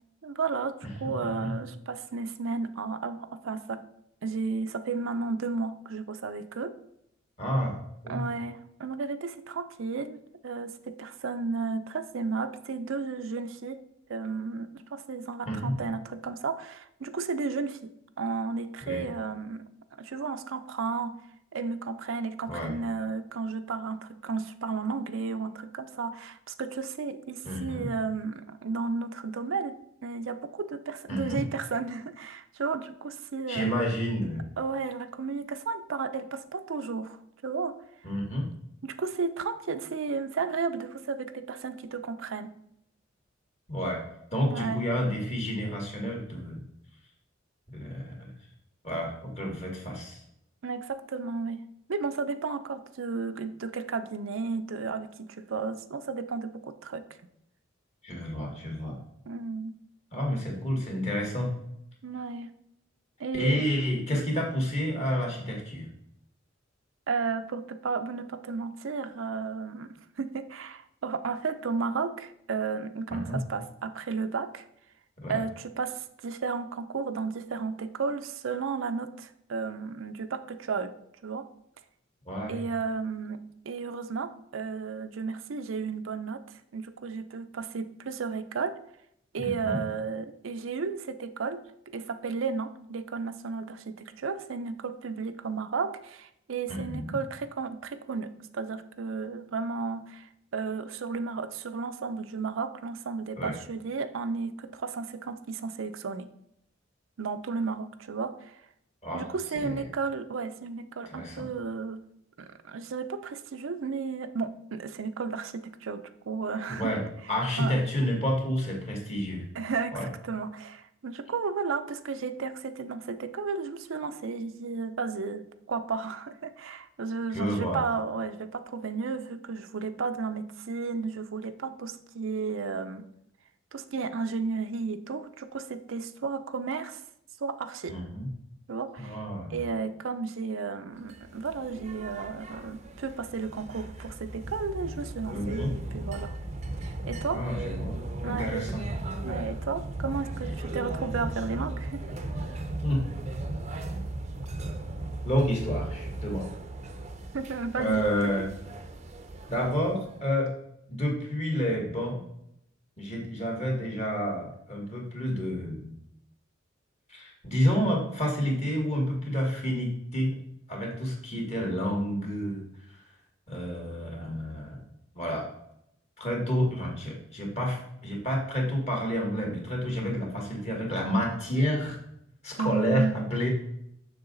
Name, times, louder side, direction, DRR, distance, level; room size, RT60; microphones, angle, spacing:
voice 1, 0.2-3.8 4.2-6.8 8.1-13.8 14.1-19.6 20.0-21.1 21.5-29.7 30.0-33.8 34.6-37.8 38.8-42.5 44.4-44.8 50.6-51.6 51.9-57.0 59.3-59.8 62.0-62.5 63.2-64.2 67.1-74.6 75.3-80.9 81.2-81.5 82.5-86.4 86.7-88.8 89.3-91.6 91.9-100.3 100.5-106.3 107.2-108.5 109.1-112.0 112.4-116.9 117.6-117.8 119.5-133.1 133.7-137.0 137.4-138.0 138.7-139.2 139.5-146.4 146.8-147.5 148.2-148.7 149.2-152.0 157.3-158.0 182.6-183.3, right 5 dB, 80° right, 10 dB, 0.5 m, -33 dB
voice 2, 7.4-7.7 8.0-8.2 15.4-15.8 18.8-19.0 22.5-22.7 27.4-27.9 31.1-31.4 33.5-34.4 38.0-38.5 43.7-44.0 44.3-46.6 47.7-48.3 48.8-50.2 58.0-59.0 60.1-61.5 63.3-65.9 73.1-73.4 75.2-75.4 82.3-82.6 89.4-89.8 96.7-97.2 103.4-103.5 109.0-109.2 109.6-109.8 111.1-111.5 116.7-117.0 117.3-119.4 119.9-120.1 127.3-127.8 137.9-138.3 139.0-139.6 145.3-145.7 147.3-148.8 152.8-153.0 155.2-156.5 157.8-158.5 159.5-160.5 160.9-162.2 163.0-165.9 167.1-170.4 170.7-172.7 173.5-174.8 175.1-175.5 176.2-182.0 182.4-183.1 183.3-183.5, equal, 35° left, -1 dB, 2.2 m, -29 dB
sound 1, 141.0-160.2, right 2 dB, 35° right, 0.6 m, -37 dB
6.9 x 6.4 x 3.9 m, 0.75 s
head